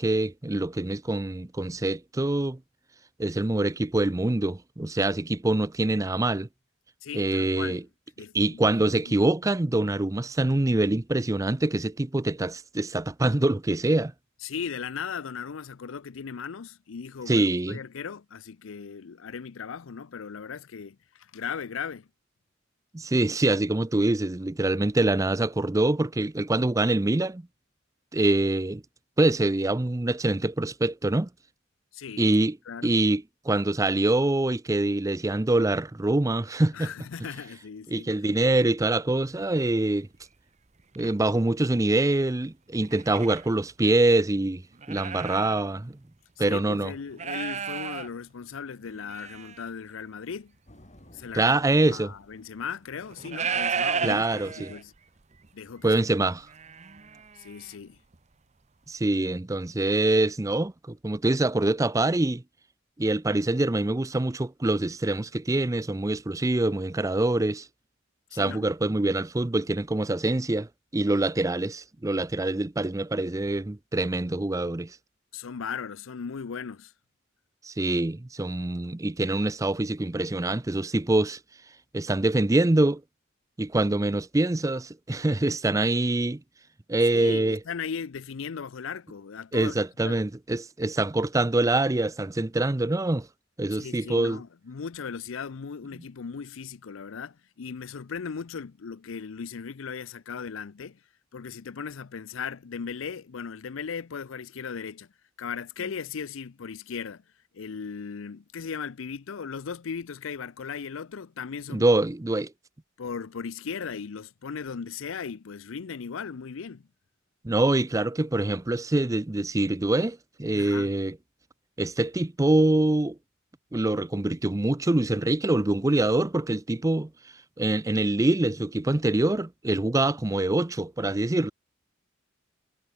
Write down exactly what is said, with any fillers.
que lo que es mi con- concepto es el mejor equipo del mundo. O sea, ese equipo no tiene nada mal. Sí, tal cual. Eh, y cuando se equivocan, Donnarumma está en un nivel impresionante que ese tipo te, ta- te está tapando lo que sea. Sí, de la nada Donnarumma se acordó que tiene manos y dijo, bueno, soy Sí, arquero, así que haré mi trabajo, ¿no? Pero la verdad es que grave, grave. sí, sí, así como tú dices, literalmente la nada se acordó porque él cuando jugaba en el Milan, eh, pues se veía un excelente prospecto, ¿no? Sí, Y, claro. y cuando salió y que le decían dólar Ruma Sí, y sí. que el dinero y toda la cosa, eh, eh, bajó mucho su nivel, intentaba jugar con los pies y la embarraba, Sí, pero no, pues no. él, él fue uno de los responsables de la remontada del Real Madrid. Se la Claro, remontó eso, a Benzema, creo, sí, ¿no? A Benzema, obviamente, claro, y sí, pues dejó que fue se... Benzema. Sí, sí. Sí, entonces, no, co- como tú dices, se acordó de tapar y, y el Paris Saint-Germain me gusta mucho los extremos que tiene, son muy explosivos, muy encaradores, Sí, saben la... jugar pues muy bien al fútbol, tienen como esa esencia y los laterales, los laterales del París me parecen tremendos jugadores. son bárbaros, son muy buenos. Sí, son y tienen un estado físico impresionante, esos tipos están defendiendo y cuando menos piensas están ahí. Sí, eh, están ahí definiendo bajo el arco, a todo lo que están. Exactamente, es- están cortando el área, están centrando, ¿no? Esos Sí, sí, tipos, no, mucha velocidad, muy, un equipo muy físico, la verdad. Y me sorprende mucho el- lo que Luis Enrique lo haya sacado adelante, porque si te pones a pensar, Dembélé, bueno, el Dembélé puede jugar izquierda o derecha, Kvaratskhelia sí o sí por izquierda. El, ¿qué se llama el pibito? Los dos pibitos que hay, Barcola y el otro, también son por, doy, doy. por, por izquierda y los pone donde sea y pues rinden igual, muy bien. No, y claro que, por ejemplo, ese de, decir, Due, Ajá, eh, este tipo lo reconvirtió mucho Luis Enrique, lo volvió un goleador, porque el tipo en, en el Lille, en su equipo anterior, él jugaba como de ocho, por así decirlo.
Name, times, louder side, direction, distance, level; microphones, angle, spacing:
voice 1, 0.0-2.6 3.2-6.5 7.1-7.8 8.3-14.1 17.3-17.8 22.9-27.5 28.1-28.8 29.2-31.3 32.2-32.6 32.8-36.9 37.9-40.1 41.0-44.6 44.9-46.0 46.4-46.9 51.3-52.1 54.0-54.7 55.8-56.5 58.9-62.4 63.0-67.7 68.3-70.7 70.9-75.0 77.6-81.4 81.9-83.0 83.6-86.4 86.9-87.6 89.5-93.3 93.6-94.4 111.7-112.5 117.4-121.1 121.8-123.2 123.7-127.1 127.6-131.5, right 2 dB, 15° right, 0.5 m, -25 dB
voice 2, 7.0-7.8 8.2-8.6 8.9-9.1 14.4-22.1 31.9-32.3 32.7-32.9 36.7-38.1 46.4-50.5 51.1-51.6 51.9-54.9 55.5-56.0 57.4-58.0 68.3-68.7 75.3-76.9 87.1-90.2 93.7-101.0 101.3-105.1 105.4-107.2 107.5-111.9 113.0-116.9 120.5-120.9, left 6 dB, 80° left, 0.5 m, -37 dB
sound 1, 39.3-39.5 40.1-40.2 40.8-41.1 42.7-43.5 44.1-44.2 44.7-45.7 46.0-46.1 47.1-48.1 48.9-49.7 51.3-51.4 53.0-55.0 55.3-55.5 55.8-57.7 58.1-58.2, right 6 dB, 35° right, 0.9 m, -34 dB
sound 2, 50.7-54.4, left 1 dB, 35° left, 5.1 m, -56 dB
head